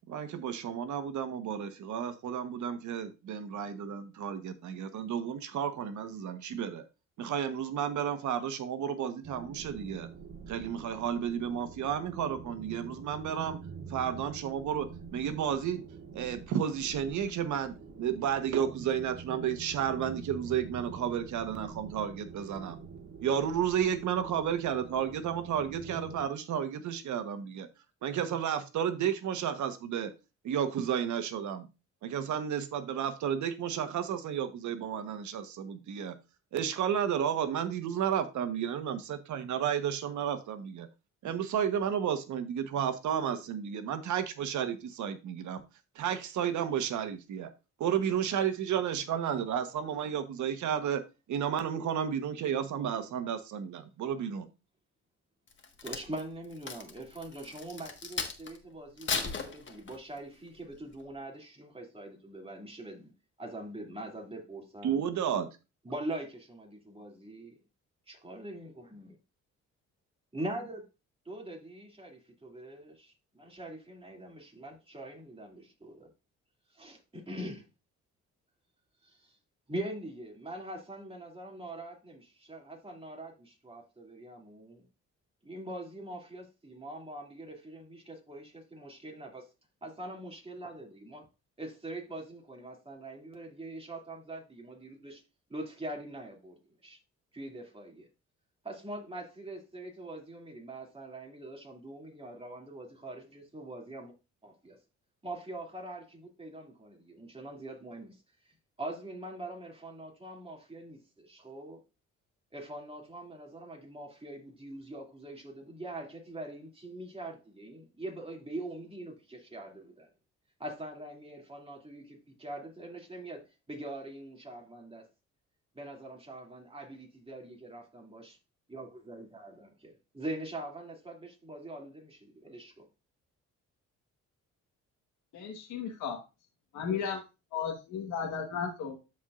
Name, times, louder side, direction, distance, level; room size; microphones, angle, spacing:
voice 1, 0.1-6.8 7.2-10.1 10.5-13.6 13.9-15.8 16.1-22.8 23.2-27.7 28.0-30.1 30.4-31.7 32.0-36.1 36.5-40.9 41.2-45.6 45.9-47.5 47.8-51.0 51.3-54.5 64.8-65.5, right 8 dB, 75° right, 1.1 m, -32 dB
sound 1, 9.2-26.2, right 5 dB, 55° right, 2.3 m, -46 dB
Crack, 55.5-58.6 59.0-60.2 60.7-60.9, left 5 dB, 40° left, 1.5 m, -36 dB
voice 2, 55.8-63.1 63.4-65.0 65.8-67.6 68.1-69.2 70.3-70.9 71.2-76.1 76.7-77.7 79.0-79.4 79.7-84.9 85.4-89.5 89.8-91.3 91.6-95.2 95.5-97.0 97.3-98.1 98.6-104.1 104.4-104.8 105.2-111.8 112.5-120.1 120.6-125.1 125.7-128.4 128.7-132.9, right 1 dB, 20° right, 2.6 m, -43 dB
voice 3, 135.3-136.2 136.7-137.2 137.5-139.0, left 6 dB, 85° left, 1.5 m, -34 dB
13.0 x 4.5 x 2.5 m
cardioid pair, 90°, 30 cm